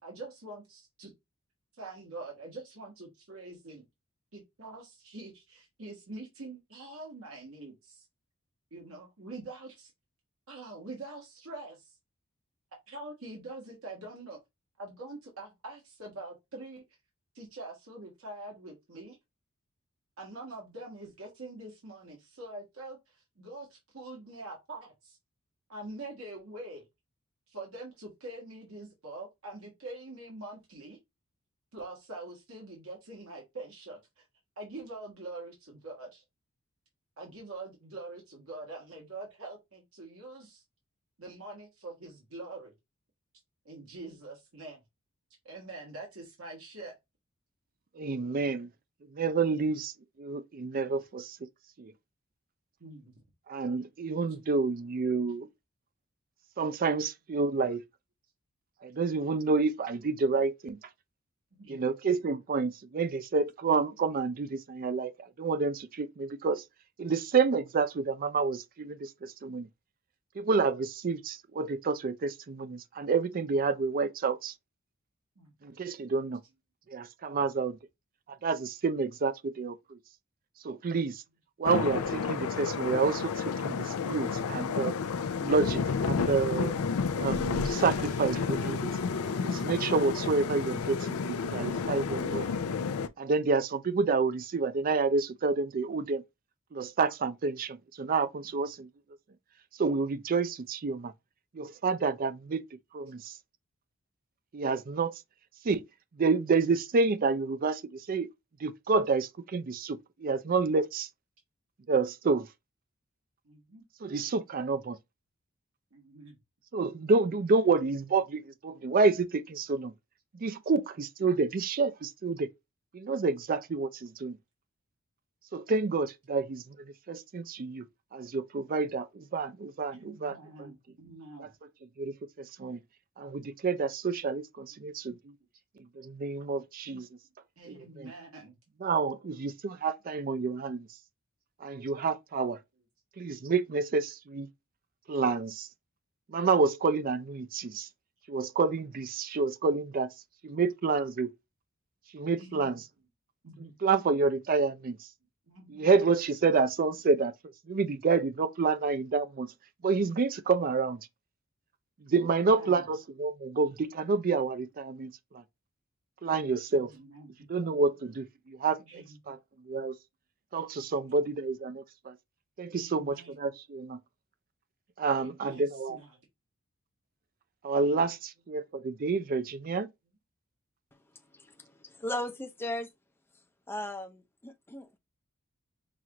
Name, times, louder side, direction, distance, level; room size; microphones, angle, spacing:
voice 1, 0.0-1.1 1.8-3.8 4.3-8.0 8.7-9.9 10.5-11.9 12.9-14.4 14.8-16.8 17.3-19.2 20.2-25.2 25.7-26.9 27.5-31.0 31.7-34.2 34.6-36.2 37.2-40.6 41.2-42.7 43.6-44.8 45.4-46.9 49.5-49.6 52.8-53.1 61.6-61.9 75.4-75.5 113.4-113.8 115.9-116.4 129.9-131.5 137.6-138.5 152.4-152.7 153.4-153.8 155.5-155.9 162.3-162.8 166.7-167.3 168.5-168.6 168.8-169.2 172.7-173.4 175.2-175.6 175.9-176.3 177.8-178.1, right 2 dB, 80° right, 1.4 m, -45 dB
voice 2, 47.9-48.7 49.1-49.9 50.2-51.4 51.8-51.9 53.5-55.5 56.6-57.8 58.8-60.8 61.7-66.6 67.0-69.7 70.4-74.5 75.6-76.4 76.9-77.8 78.3-80.0 80.6-81.2 81.6-84.9 85.4-86.7 87.1-88.9 89.4-92.5 93.2-96.2 96.7-98.9 99.8-101.1 101.5-102.6 102.9-103.4 104.5-105.2 105.6-105.8 106.1-108.3 108.6-111.1 111.9-112.5 114.0-115.0 116.7-119.9 120.4-122.5 122.9-124.4 125.5-127.9 128.1-130.7 131.4-131.5 132.0-132.8 133.2-135.4 135.9-137.1 137.7-138.1 138.8-140.9 141.6-142.6 143.2-144.5 145.1-145.7 146.3-147.9 148.3-150.1 150.4-151.3 152.1-152.8 153.6-155.1 155.7-157.3 157.7-159.5 159.8-161.0 162.0-165.4 166.2-166.9 167.5-169.4 169.6-169.9 170.5-172.2 172.6-174.0 175.0-176.0 177.6-179.9, right 4 dB, 40° right, 0.4 m, -29 dB
sound 1, 81.6-93.1, left 5 dB, 90° left, 0.4 m, -31 dB
voice 3, 181.3-182.9 183.7-185.0, left 1 dB, 10° left, 0.5 m, -37 dB
5.8 x 2.5 x 2.9 m
head